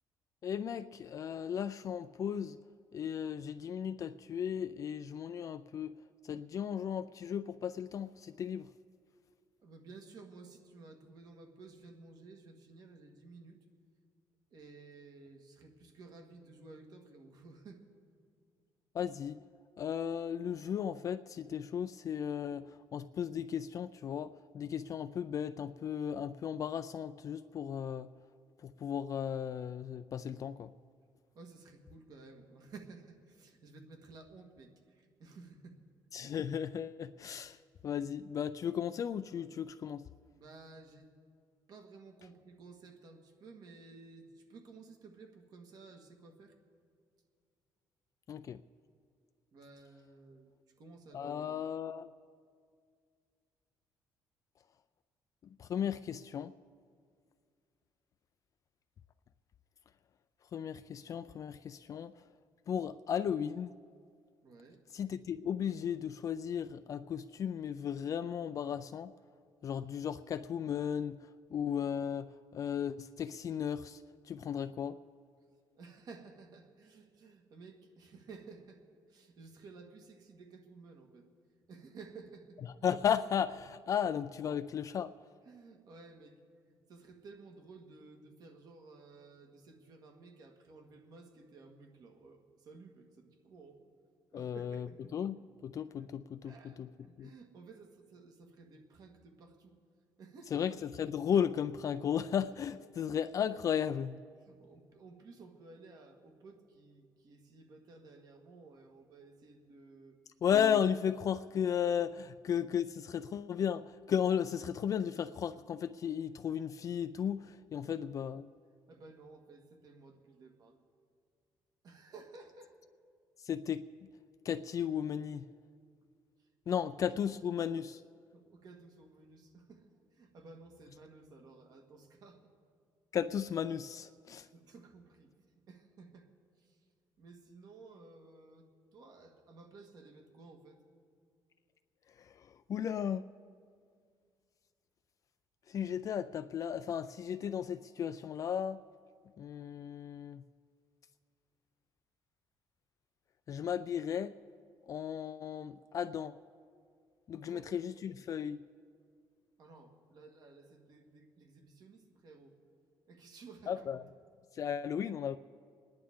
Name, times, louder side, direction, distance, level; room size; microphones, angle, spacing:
voice 1, 0.4-2.6 2.9-5.9 6.2-8.7 18.9-19.4 19.8-22.7 22.9-28.1 28.6-30.7 36.1-37.6 37.8-40.1 48.3-48.6 51.1-52.1 55.6-56.5 60.5-62.1 62.7-63.7 64.9-69.1 69.6-71.2 71.5-74.0 74.3-75.0 82.8-85.1 94.3-94.8 95.1-95.4 95.6-96.5 96.8-96.9 97.2-97.3 100.5-100.7 101.0-104.2 110.4-118.5 123.4-123.8 124.4-125.4 126.7-128.0 133.1-134.5 142.7-143.3 145.7-148.8 149.4-150.4 153.5-154.3 154.9-156.3 157.3-158.6 163.7-164.0 164.5-165.4, left 8 dB, 50° left, 0.4 m, -35 dB
voice 2, 9.6-13.6 14.5-17.8 31.3-35.8 36.2-36.3 40.3-41.1 41.7-46.5 49.5-51.4 64.4-64.8 75.8-78.8 79.1-81.3 81.7-82.6 83.9-84.0 85.4-86.4 86.6-93.9 94.3-95.2 96.0-96.1 96.4-99.8 100.2-100.7 104.4-110.2 112.2-112.3 118.9-120.8 121.8-122.8 126.4-126.8 128.3-132.4 134.2-136.3 136.6-136.9 137.2-140.8 157.5-157.7 159.6-162.5 163.1-164.0, right 3 dB, 60° right, 1.8 m, -55 dB
28.5 x 10.5 x 3.7 m
cardioid pair, 100°, 8 cm